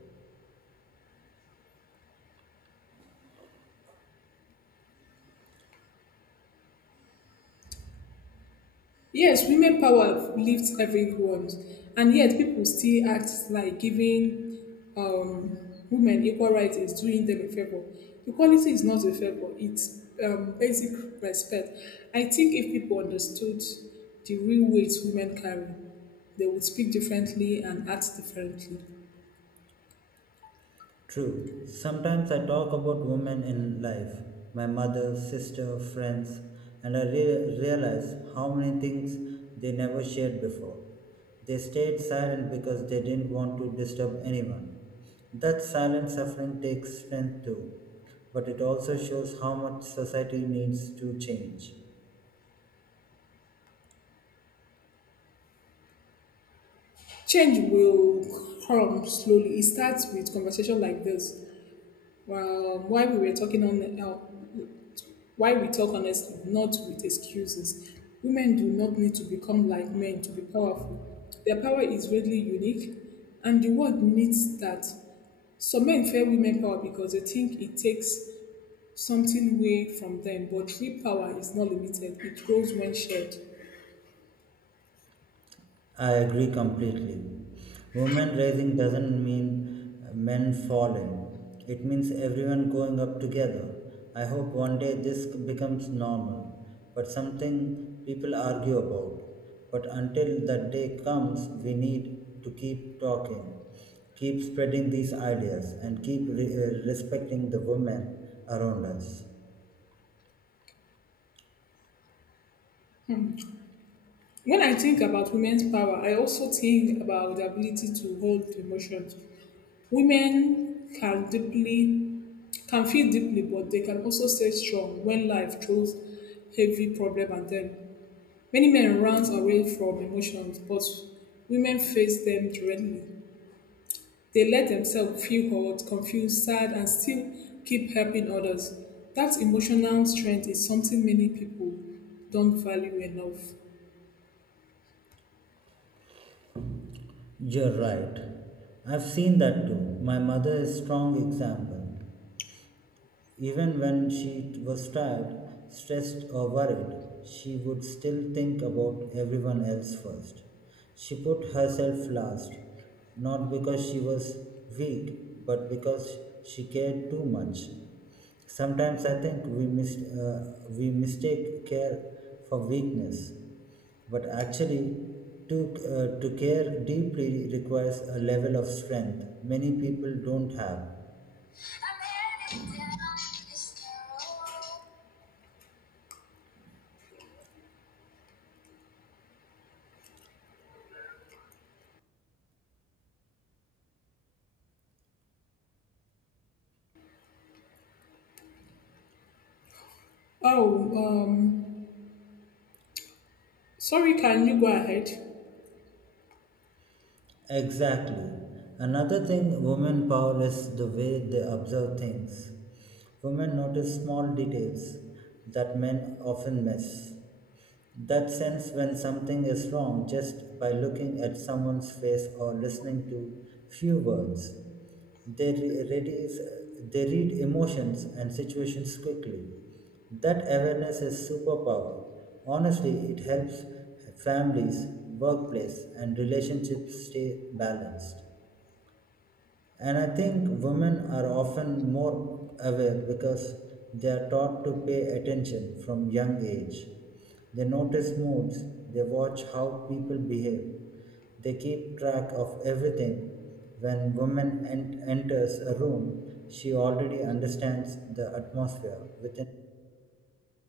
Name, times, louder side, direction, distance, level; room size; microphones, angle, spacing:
voice 1, 9.1-11.6 12.0-14.5 15.0-15.6 15.9-17.9 18.3-19.9 20.2-23.8 24.3-25.8 26.4-28.9 57.1-61.4 62.3-64.7 65.1-67.9 68.2-71.0 71.5-72.9 73.4-74.9 75.6-78.2 79.0-83.3 83.6-83.7 88.1-88.2 113.1-113.5 114.5-119.1 119.9-122.2 122.7-126.0 126.5-127.8 128.5-131.0 131.5-133.1 134.3-138.7 139.2-141.8 142.3-143.4 181.6-184.8 190.9-191.1 199.8-199.9 200.4-201.7 203.0-203.1 203.8-205.2, left 7 dB, 30° left, 0.5 m, -26 dB
voice 2, 31.1-40.8 41.5-44.8 45.3-47.7 48.1-51.7 70.7-70.9 85.9-96.6 97.0-99.2 99.7-108.2 108.5-109.2 146.1-147.1 147.4-148.5 148.8-152.1 152.5-152.6 153.4-160.3 161.0-162.6 163.2-167.9 168.5-172.2 172.5-173.5 174.1-175.2 175.5-181.0 182.5-183.1 207.5-217.2 217.9-223.3 223.7-224.5 225.3-229.6 230.1-232.1 232.5-233.8 234.2-238.1 239.8-246.9 247.5-250.8 251.4-253.3 253.8-259.4, right 4 dB, 20° right, 0.4 m, -30 dB
14.0 x 6.0 x 5.5 m
cardioid pair, 90°, 30 cm